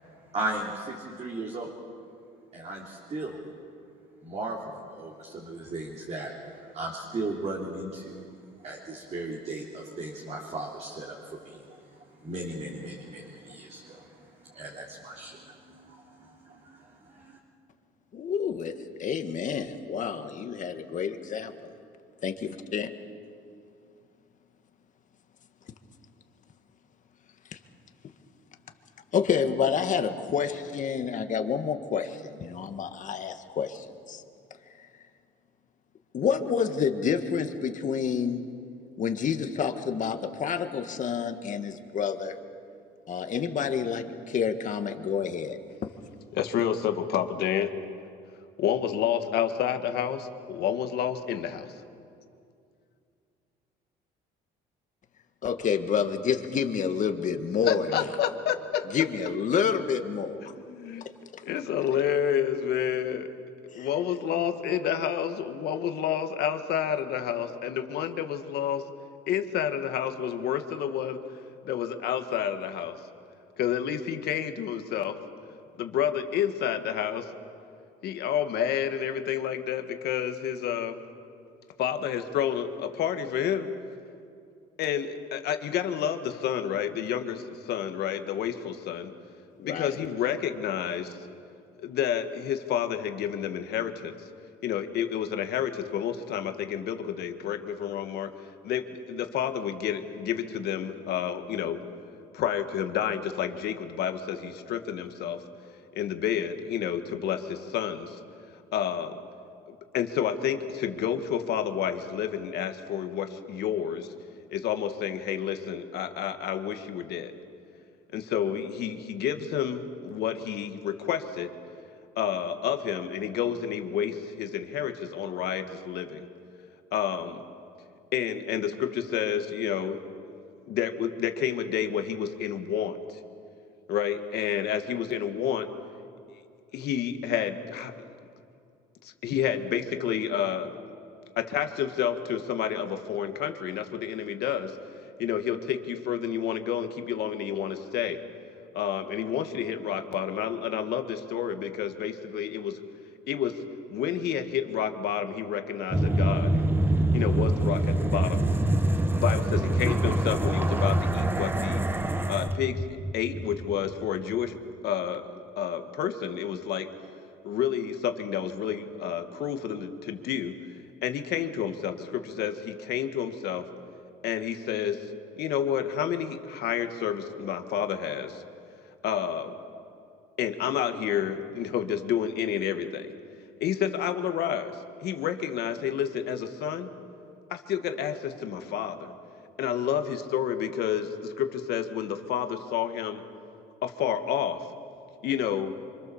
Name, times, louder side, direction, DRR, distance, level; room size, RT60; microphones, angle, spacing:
voice 1, 0.3-1.7 2.5-3.4 4.2-8.2 8.6-11.8 12.2-17.4, right 2 dB, 40° right, -2 dB, 3.3 m, -37 dB
voice 2, 18.1-18.7 19.0-21.5 22.2-22.3 22.7-22.9 27.5-27.6 29.1-34.2 36.1-38.4 39.0-42.4 43.1-45.6 55.4-58.0 58.9-60.4 63.7-63.9 89.6-90.0, left 7 dB, 50° left, 7 dB, 1.8 m, -28 dB
voice 3, 46.3-47.7 48.6-51.7 57.6-58.8 60.5-61.0 61.4-63.3 63.7-68.8 69.3-71.2 71.6-73.0 73.6-75.2 75.8-77.3 78.0-81.0 81.8-83.7 84.8-89.1 89.6-91.2 91.8-94.1 94.6-98.3 98.6-101.8 102.3-105.4 105.9-108.2 108.7-109.2 109.7-114.1 114.5-117.3 118.1-121.5 122.1-126.3 126.9-127.4 128.1-130.0 130.7-133.2 133.9-135.7 136.7-137.9 139.0-140.7 141.4-144.8 145.2-148.2 148.7-152.8 153.3-153.6 153.9-156.7 157.1-158.5 159.1-161.8 162.3-162.8 163.1-164.5 164.8-166.9 167.4-170.5 171.0-173.6 174.2-175.1 175.4-178.4 179.0-179.5 180.4-183.1 183.6-186.9 187.5-189.1 189.6-193.2 193.8-194.6 195.2-195.7, left 9 dB, 75° left, 7 dB, 1.7 m, -29 dB
sound 1, 155.9-164.1, right 1 dB, 10° right, 1.1 m, -25 dB
26.5 x 25.0 x 7.2 m, 2.4 s
cardioid pair, 110°, 17 cm